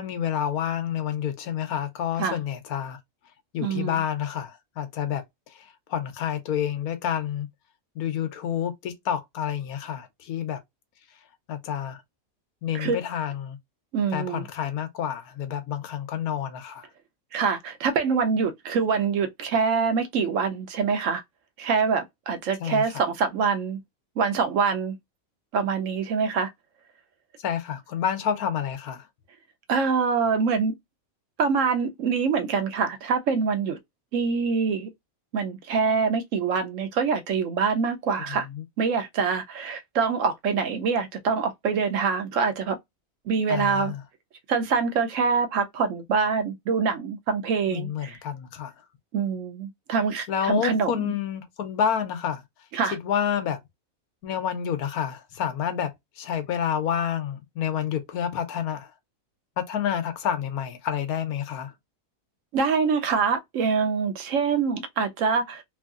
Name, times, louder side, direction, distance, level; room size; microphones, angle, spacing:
voice 1, 0.0-3.0 3.5-7.5 7.9-10.6 11.5-12.0 12.6-13.6 14.1-16.9 22.6-23.0 27.4-29.1 38.3-38.6 43.5-44.0 47.7-48.7 50.3-52.4 52.9-53.6 54.2-58.9 59.6-61.7, left 9 dB, 85° left, 1.2 m, -29 dB
voice 2, 3.6-4.0 12.7-13.0 13.9-14.5 17.3-21.2 21.6-23.8 24.2-25.0 25.5-26.5 29.7-30.7 31.4-33.8 34.1-34.9 35.3-38.5 38.8-42.8 43.3-43.9 44.5-48.2 49.1-51.1 52.7-52.9 62.5-65.6, right 5 dB, 70° right, 0.9 m, -25 dB
3.1 x 2.6 x 2.4 m
omnidirectional pair, 1.5 m